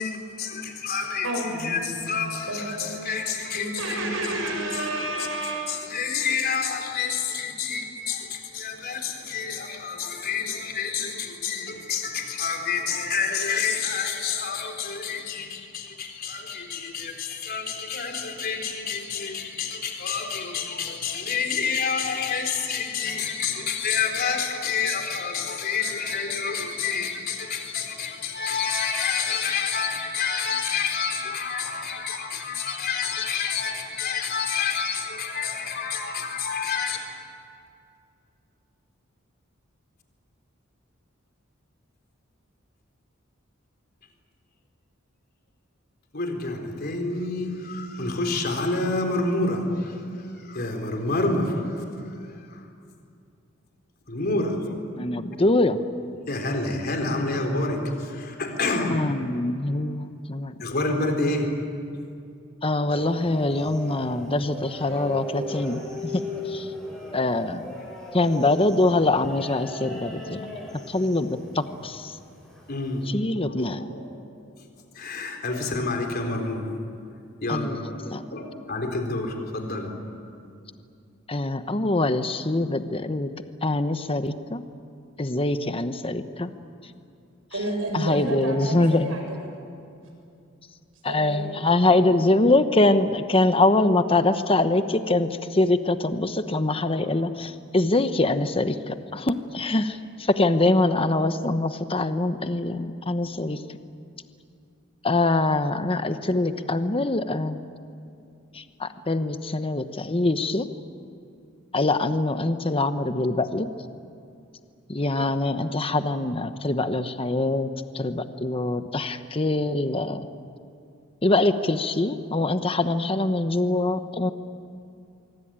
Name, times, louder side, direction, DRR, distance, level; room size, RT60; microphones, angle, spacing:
voice 1, 0.0-4.0 4.7-37.0 46.1-52.2 52.5-52.6 54.1-54.7 56.3-59.0 60.6-61.5 67.9-68.0 72.7-73.1 73.5-74.1 74.9-76.7 77.4-79.9, left 4 dB, 50° left, 4 dB, 3.8 m, -28 dB
voice 2, 1.2-3.1 3.5-5.9 87.5-89.7 91.1-91.5, right 1 dB, 75° right, 1 dB, 7.7 m, -31 dB
voice 3, 55.0-55.8 58.9-60.6 62.6-66.7 67.1-67.8 68.1-70.5 70.9-72.2 73.1-73.9 77.5-77.8 78.1-78.2 81.3-83.3 83.6-84.6 85.2-86.5 87.9-89.1 91.0-103.6 105.0-107.6 108.5-110.7 111.7-113.7 114.9-117.7 117.9-120.3 121.2-124.3, left 2 dB, 25° left, 10 dB, 1.0 m, -24 dB
sound 1, 62.9-73.1, left 1 dB, 5° left, 6.1 m, -38 dB
24.5 x 24.0 x 9.0 m, 2.5 s
head